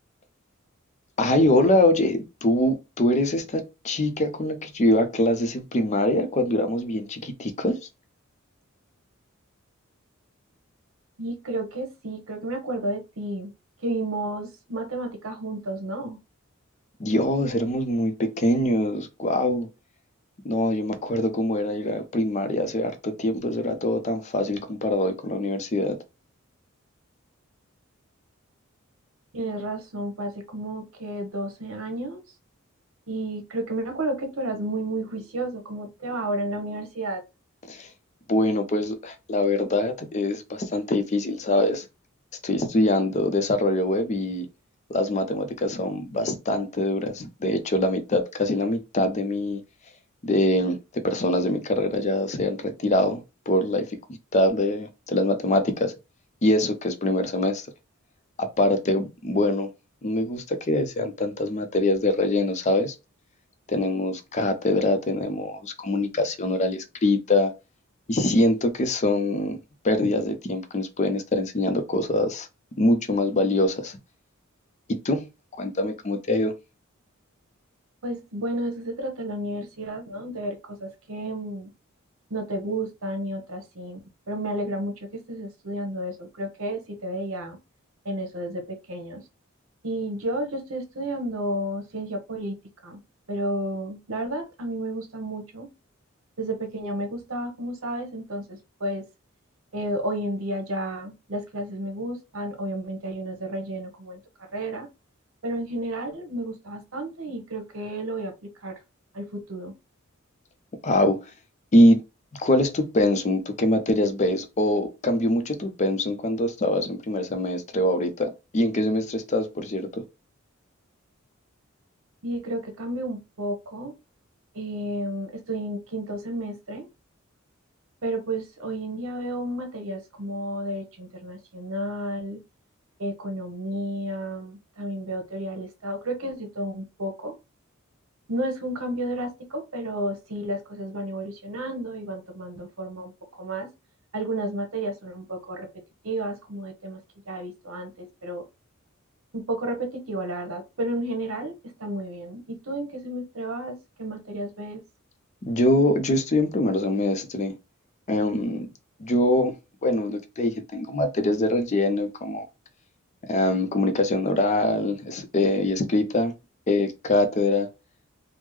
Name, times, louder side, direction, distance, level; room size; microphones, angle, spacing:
voice 1, 1.2-7.8 17.0-19.7 20.4-26.0 37.7-37.9 38.3-41.9 42.4-44.5 44.9-49.6 50.2-54.0 54.3-55.9 56.4-57.7 58.4-59.7 60.0-62.9 63.7-67.5 68.1-69.6 69.8-72.5 72.8-74.0 74.9-75.3 75.6-76.5 110.8-111.3 111.7-112.0 112.3-120.0 155.4-157.6 158.1-158.7 159.0-162.5 163.2-166.3 166.7-167.7, left 1 dB, 35° left, 0.5 m, -24 dB
voice 2, 11.2-13.5 13.8-16.2 29.3-32.2 33.1-37.2 78.0-81.7 82.3-84.0 84.3-87.6 88.0-89.2 89.8-92.5 92.8-93.0 93.3-95.7 96.4-99.1 99.7-104.9 105.4-108.8 109.1-109.7 122.2-123.9 124.5-126.9 128.0-132.4 133.0-137.3 138.3-143.7 144.1-147.0 147.3-148.4 149.3-154.8, right 1 dB, 75° right, 1.0 m, -32 dB
3.5 x 2.0 x 3.1 m
head